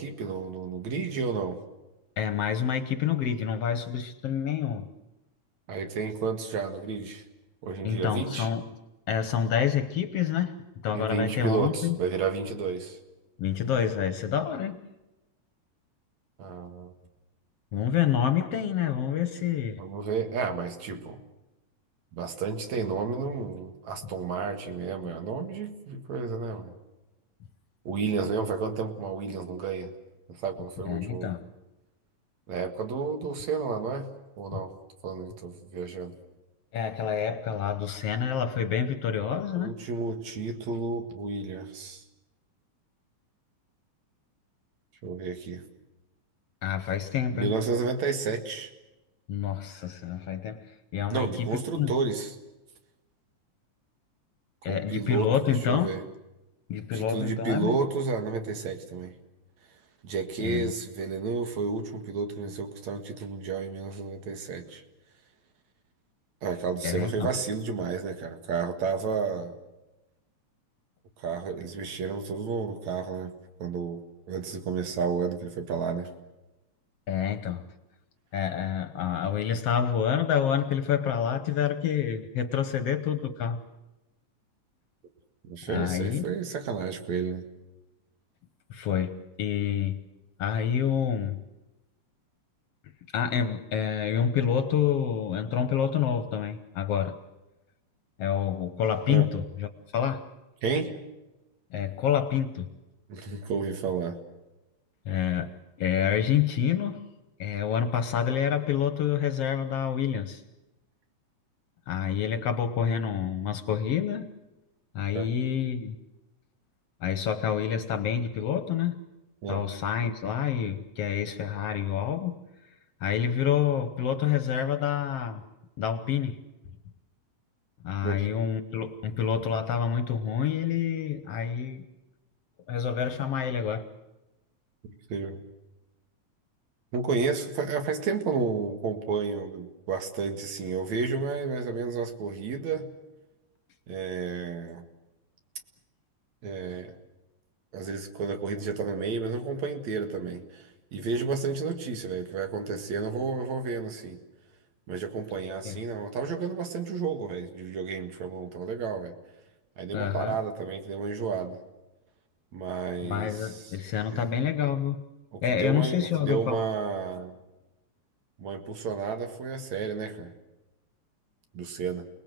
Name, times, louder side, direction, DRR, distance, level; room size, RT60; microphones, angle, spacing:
voice 1, 0.0-1.6 5.7-7.2 7.6-8.5 10.9-13.0 16.4-16.9 19.8-21.2 22.1-26.7 27.9-29.9 30.3-31.3 32.5-34.1 34.4-34.7 35.0-36.2 39.6-42.0 45.0-45.6 47.3-48.7 51.1-52.3 54.6-56.0 56.9-59.1 60.0-64.8 66.4-69.6 71.2-73.3 73.6-74.0 74.3-76.1 85.4-87.4 99.1-99.3 100.6-100.9 103.1-104.2 115.1-115.3 119.4-119.6 128.0-128.3 134.8-135.4 136.9-142.9 143.9-144.9 146.4-147.0 147.7-154.2 154.9-159.1 159.8-161.6 162.5-163.8 164.1-164.3 165.3-167.4 168.4-170.3 171.5-172.1, right 5 dB, 65° right, 6 dB, 3.0 m, -31 dB
voice 2, 2.2-4.9 7.8-8.7 9.1-10.6 10.8-12.0 13.4-14.9 17.7-19.8 25.0-25.1 30.9-31.4 34.5-34.6 36.7-39.7 46.6-47.5 49.3-50.6 50.9-51.9 54.6-55.9 56.7-57.8 60.4-60.7 66.8-67.3 77.1-77.6 78.3-83.6 85.7-86.2 88.7-90.0 90.4-91.4 93.1-97.2 98.2-99.7 99.9-100.3 101.7-102.7 105.1-107.1 107.4-110.4 111.9-114.3 115.0-116.0 117.0-119.0 119.5-122.4 123.0-125.4 125.8-126.4 127.8-131.9 132.7-133.9 155.6-155.8 159.9-160.4 163.0-165.0 165.4-166.6, left 8 dB, 60° left, 10 dB, 1.9 m, -28 dB
29.0 x 20.0 x 7.8 m, 1.0 s
omnidirectional pair, 3.4 m